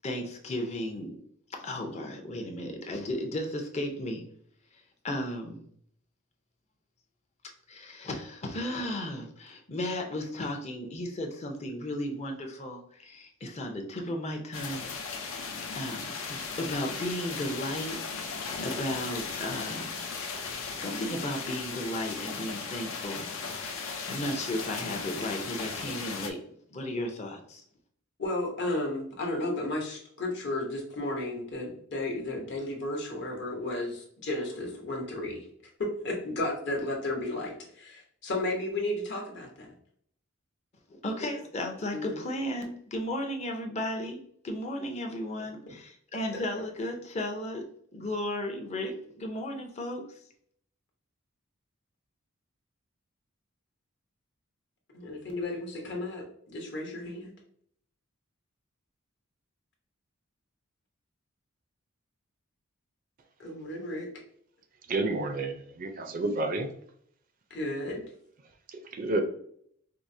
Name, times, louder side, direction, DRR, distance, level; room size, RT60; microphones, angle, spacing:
voice 1, 0.0-1.2 1.5-4.2 5.0-5.6 7.7-18.0 18.6-20.0 20.7-26.4 26.7-27.6 40.9-44.2 44.4-47.6 47.9-50.0, left 1 dB, 30° left, 3 dB, 0.6 m, -35 dB
sound 1, 14.5-26.3, left 5 dB, 75° left, 0.6 m, -37 dB
voice 2, 28.2-35.4 35.8-39.7 41.9-42.2 54.9-57.3 63.4-64.1 67.5-68.0, left 2 dB, 55° left, 0 dB, 0.9 m, -33 dB
voice 3, 64.9-66.7 68.9-69.2, right 2 dB, 40° right, 5 dB, 0.4 m, -30 dB
4.6 x 2.0 x 2.6 m, 0.64 s
head